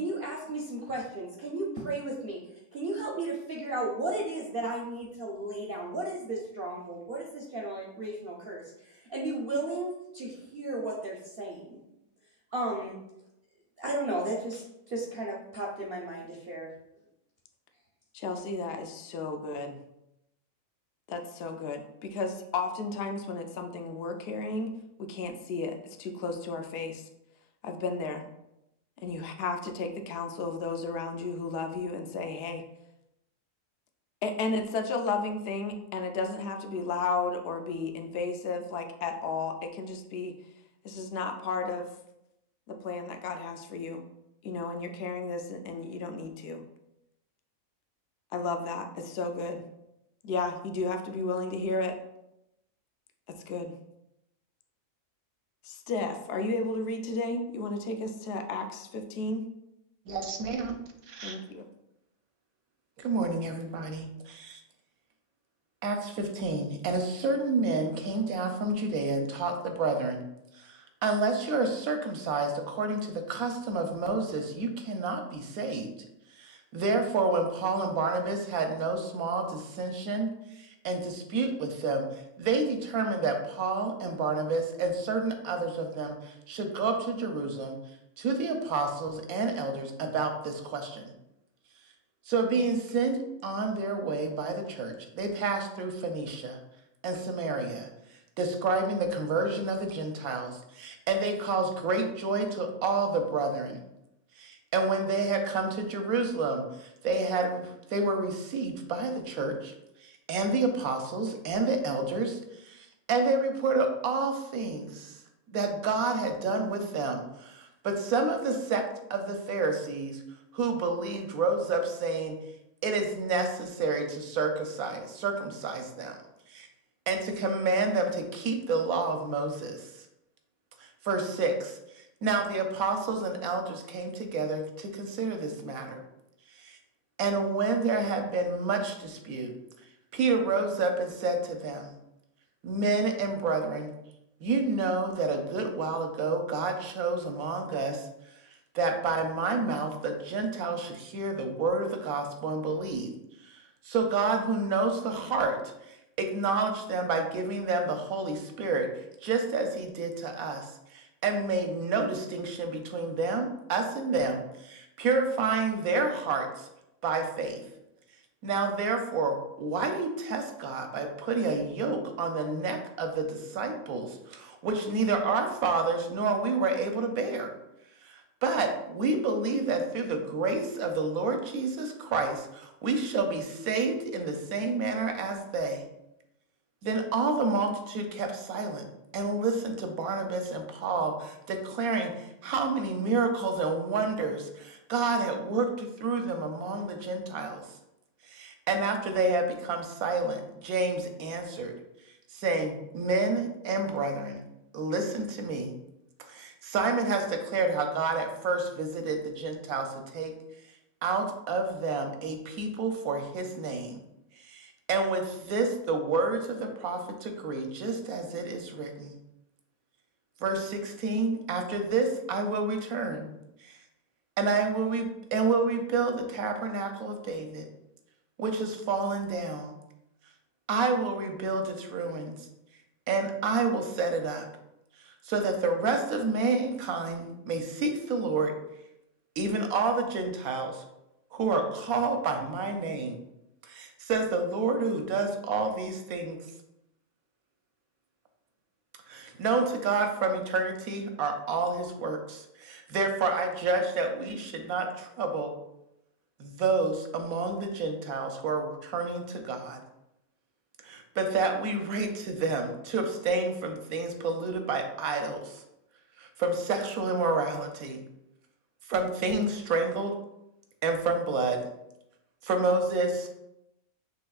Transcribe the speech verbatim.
Can you ask me some questions? Can you pray with me? Can you help me to figure out what it is that I need to lay down? What is this stronghold? What is this generational curse? And be willing to hear what they're saying. Um, I don't know, that just, just kind of popped in my mind to share. Chelsea, that is so good. That's so good. Because oftentimes when it's something we're carrying, we can't see it. It's too close to our face. I've been there. And you have to take the counsel of those around you who love you and say, hey. And it's such a loving thing, and it doesn't have to be loud or be invasive, like, at all. It can just be, this is not part of the plan that God has for you, you know, and you're carrying this and you don't need to. I love that. It's so good. Yeah, you do have to be willing to hear it. That's good. Steph, are you able to read today? You want to take us to Acts fifteen? Yes, ma'am. Thank you. Good morning, everybody. Acts fifteen. And a certain men came down from Judea and taught the brethren, unless you are circumcised according to the custom of Moses, you cannot be saved. Therefore, when Paul and Barnabas had no small dissension and dispute with them, they determined that Paul and Barnabas and certain others of them should go up to Jerusalem to the apostles and elders about this question. So being sent on their way by the church, they passed through Phoenicia and Samaria, describing the conversion of the Gentiles, and they caused great joy to all the brethren. And when they had come to Jerusalem, they had they were received by the church and the apostles and the elders, and they reported all things that God had done with them. But some of the sect of the Pharisees who believed rose up, saying, it is necessary to circumcise, circumcise them, and to command them to keep the law of Moses. Verse six, now the apostles and elders came together to consider this matter. And when there had been much dispute, Peter rose up and said to them, men and brethren, you know that a good while ago God chose among us that by my mouth the Gentiles should hear the word of the gospel and believe. So God, who knows the heart, acknowledged them by giving them the Holy Spirit, just as he did to us, and made no distinction between them, us and them, purifying their hearts by faith. Now therefore, why do you test God by putting a yoke on the neck of the disciples, which neither our fathers nor we were able to bear? But we believe that through the grace of the Lord Jesus Christ, we shall be saved in the same manner as they. Then all the multitude kept silent and listened to Barnabas and Paul, declaring how many miracles and wonders God had worked through them among the Gentiles. And after they had become silent, James answered, saying, men and brethren, listen to me. Simon has declared how God at first visited the Gentiles to take out of them a people for his name. And with this, the words of the prophets agree, just as it is written. Verse sixteen, after this I will return, and I will re- and will rebuild the tabernacle of David, which has fallen down. I will rebuild its ruins, and I will set it up, so that the rest of mankind may seek the Lord, even all the Gentiles who are called by my name, says the Lord who does all these things. Known to God from eternity are all his works. Therefore I judge that we should not trouble those among the Gentiles who are returning to God, but that we write to them to abstain from things polluted by idols, from sexual immorality, from things strangled, and from blood. For Moses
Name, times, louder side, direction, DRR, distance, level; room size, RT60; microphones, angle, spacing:
voice 1, 0.0-2.4 2.7-11.8 12.5-13.0 13.8-16.7, right 2 dB, 55° right, -2 dB, 0.7 m, -34 dB
voice 2, 18.1-19.8 21.1-24.7 25.0-27.1 27.6-28.2 29.0-32.6 34.2-40.3 40.8-41.9 42.7-44.0 44.4-46.6 48.3-49.6 50.2-52.0 53.5-53.7 55.6-59.5 61.2-61.6, left 3 dB, 65° left, 5 dB, 0.6 m, -33 dB
voice 3, 60.1-60.8 61.1-61.4 63.0-64.6 65.8-70.2 70.6-75.9 76.4-80.3 80.6-82.1 82.4-87.8 88.2-91.1 92.3-96.6 97.0-97.9 98.4-103.8 104.4-109.7 110.0-115.2 115.5-118.8 119.1-120.2 120.5-122.4 122.8-126.2 126.5-126.7 127.1-130.0 130.8-131.8 132.2-136.0 136.6-136.8 137.2-139.5 140.1-141.9 142.6-143.9 144.4-148.1 148.7-153.1 153.4-155.6 155.9-158.9 159.2-166.7 167.0-167.6 168.4-177.5 178.0-185.8 186.8-188.8 189.1-197.7 198.3-201.7 202.3-204.4 204.7-205.7 206.3-210.3 211.0-214.0 214.4-219.2 220.4-223.3 223.6-223.8 224.4-227.7 228.4-229.7 230.7-232.4 233.1-234.5 235.2-238.5 239.4-240.8 241.3-243.2 243.6-246.4 249.1-255.5 256.4-259.8 260.8-265.6 266.2-268.0 268.9-270.1 270.8-271.6 272.4-273.3, right 3 dB, 85° right, 5 dB, 1.1 m, -29 dB
6.0 x 3.1 x 2.4 m, 0.85 s
omnidirectional pair, 1.5 m